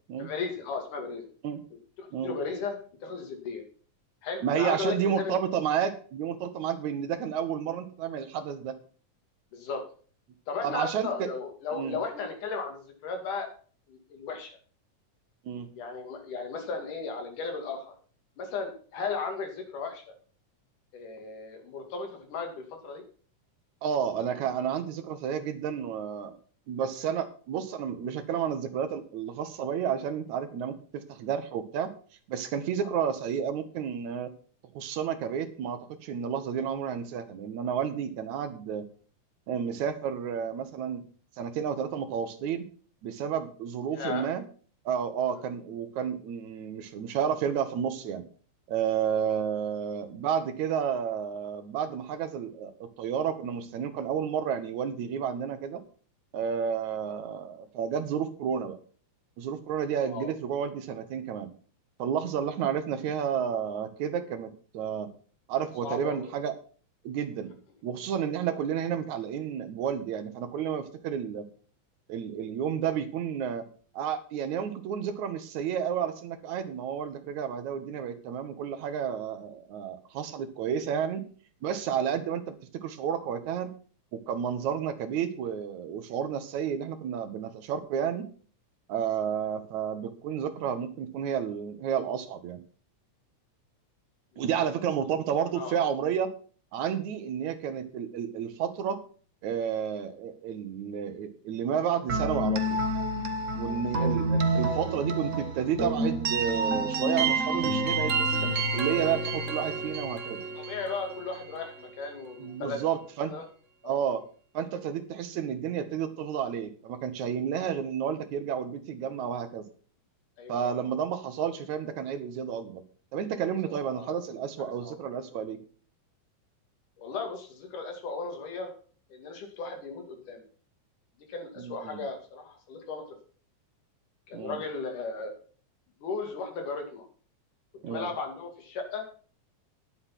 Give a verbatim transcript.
باريزا اه اسمها باريزا تاخد كيلو باريزا بتاخد ست ايام. حلو. ما هي عشان دي مرتبطه معاك دي مرتبطه معاك بان ده كان اول مره انت تعمل الحدث ده. بالظبط. طب احنا عشان لو لو, لو, لو احنا هنتكلم عن الذكريات بقى الوحشه مم. يعني يعني مثلا ايه على الجانب الاخر، مثلا هل عندك ذكرى وحشه اه مرتبطه في دماغك بالفتره دي؟ اه انا كان انا عندي ذكرى سيئه جدا و... بس انا بص انا مش هتكلم عن الذكريات اللي خاصه بيا عشان انت عارف انها ممكن تفتح جرح وبتاع، بس كان في ذكرى سيئه ممكن آه، تخصنا كبيت. ما اعتقدش ان اللحظه دي انا عمري هنساها، لان انا والدي كان قاعد آه، مسافر آه، مثلا سنتين او ثلاثه متواصلين بسبب ظروف ما. اه اه كان وكان مم، مش مش هيعرف يرجع في النص يعني. آه بعد كده آه، بعد ما حجز ال- الطياره كنا مستنيين، كان اول مره يعني والدي يغيب عننا كده. آه فجت ظروف كورونا بقى. ظروف كورونا دي اجلت اه رجوع والدي سنتين كمان. فاللحظه اللي احنا عرفنا فيها كده كانت آه عارف هو صعبه تقريبا قوي. حاجه جدا، وخصوصا ان احنا كلنا هنا متعلقين بوالدي يعني. فانا كل ما بفتكر ال ال اليوم ده بيكون آه، يعني ممكن تكون ذكرى مش سيئه قوي على سنك عادي، ما هو والدك رجع بعدها والدنيا بقت تمام وكل حاجه آه، آه، حصلت كويسه يعني. بس على قد ما انت بتفتكر شعورك وقتها وكان منظرنا كبيت و- وشعورنا السيء اللي احنا كنا بنتشاركه يعني. آه فبتكون ذكرى ممكن تكون هي ال- هي الاصعب يعني. ودي على فكره مرتبطه برضه بفئه اه عمريه عندي، ان هي كانت ال- ال- الفتره آه، ال- اللي ما بعد ثانوي على طول. وان ال- الفتره دي كنت ابتديت ابعد آه، شويه عن اصحابي، مش نبعد بس كانت الكليه بقى بتاخد كل واحد فينا وهكذا. طبيعي بقى كل واحد رايح مكان وبلد بالظبط. فانت وكده. اه فانت ابتديت تحس ان الدنيا ابتدت تفضى عليك، فما كانش هين لها غير ان والدك يرجع والبيت يتجمع وهكذا. ايوه صح فلما ده ما حصلش فاهم، ده كان عيب زياده اكبر. طب انت كلمني طيب عن الحدث الاسوأ حاجه او صعبه. الذكرى الاسوأ ليك. والله بص الذكرى الأسوأ وانا صغير ان انا شفت واحد بيموت قدامي. دي كانت أسوأ مم. حاجه بصراحه حصلت لي وانا طفل. كان مم. راجل آه، جوز واحده جارتنا، كنت بلعب مم. عندهم في الشقه.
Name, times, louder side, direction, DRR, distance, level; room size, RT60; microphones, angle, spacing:
voice 1, 0.2-1.2 2.0-3.6 4.2-5.4 9.5-9.8 10.5-13.5 13.9-14.5 15.8-17.9 18.4-20.1 20.9-23.0 32.9-33.0 43.9-44.3 45.3-45.4 60.0-60.3 65.8-66.3 94.3-94.4 95.6-95.9 103.7-103.8 110.5-112.8 113.3-113.4 113.8-114.0 120.4-120.8 123.9-124.1 124.6-125.0 127.0-128.7 129.1-130.4 131.3-133.0 134.3-135.3 136.0-137.1 137.9-139.0, left 4 dB, 85° left, 4 dB, 3.8 m, -36 dB
voice 2, 4.4-8.8 10.6-11.3 11.7-12.0 15.5-15.7 23.8-26.3 26.7-31.9 32.3-34.3 34.7-38.9 39.5-41.0 41.4-42.6 43.0-44.4 44.9-48.2 48.7-55.8 56.3-58.8 59.4-61.5 62.0-65.1 65.5-66.6 67.0-67.5 67.8-71.5 72.1-73.7 73.9-81.3 81.6-83.7 84.1-88.3 88.9-92.6 94.4-96.3 96.7-99.0 99.4-102.8 103.5-110.4 112.4-113.3 113.8-114.2 114.5-119.7 120.5-122.8 123.1-125.6 131.6-132.0 134.3-134.6 137.8-138.1, right 8 dB, 70° right, 10 dB, 2.4 m, -31 dB
sound 1, 102.1-111.8, right 2 dB, 45° right, 1.0 m, -29 dB
10.5 x 8.3 x 5.8 m, 0.41 s
omnidirectional pair, 3.5 m